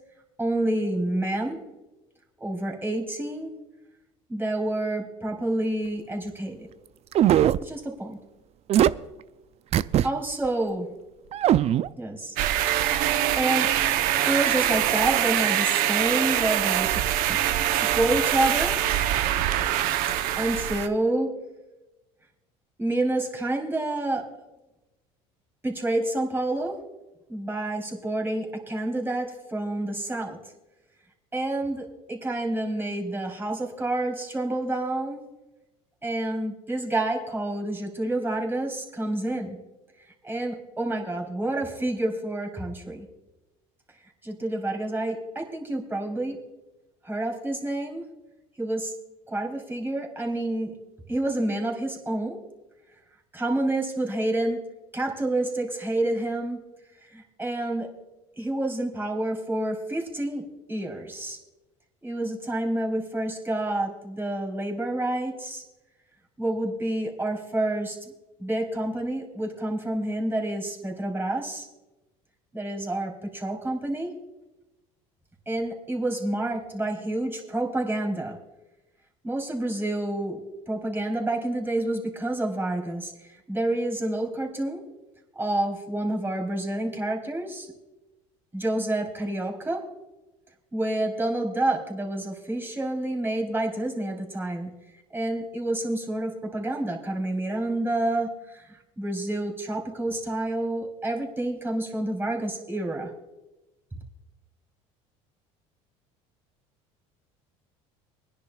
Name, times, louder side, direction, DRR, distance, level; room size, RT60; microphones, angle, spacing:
voice 1, 0.4-1.6 2.4-3.5 4.3-6.7 7.5-8.2 10.0-10.9 12.0-12.4 13.4-13.7 14.3-17.0 17.7-18.8 20.4-21.3 22.8-24.2 25.6-26.8 27.3-30.4 31.3-35.2 36.0-39.6 40.2-43.1 44.2-46.4 47.0-48.0 48.6-48.9 49.3-50.7 51.1-52.4 53.3-54.6 54.9-56.6 57.0-57.9 58.4-60.4 60.7-61.4 62.0-65.6 66.4-68.1 68.4-71.7 72.5-74.1 75.5-78.4 79.2-80.4 80.7-84.8 85.3-87.7 88.5-89.8 90.7-94.7 95.1-103.1, right 1 dB, 15° right, 0 dB, 3.5 m, -28 dB
sound 1, 7.1-7.6 8.7-8.9 9.7-10.1 10.4-10.5 11.3-11.9, right 11 dB, 45° right, 0.4 m, -19 dB
sound 2, 12.4-20.9, right 12 dB, 70° right, 0.8 m, -24 dB
24.5 x 10.5 x 2.4 m, 1.0 s
supercardioid pair, 85°, 16 cm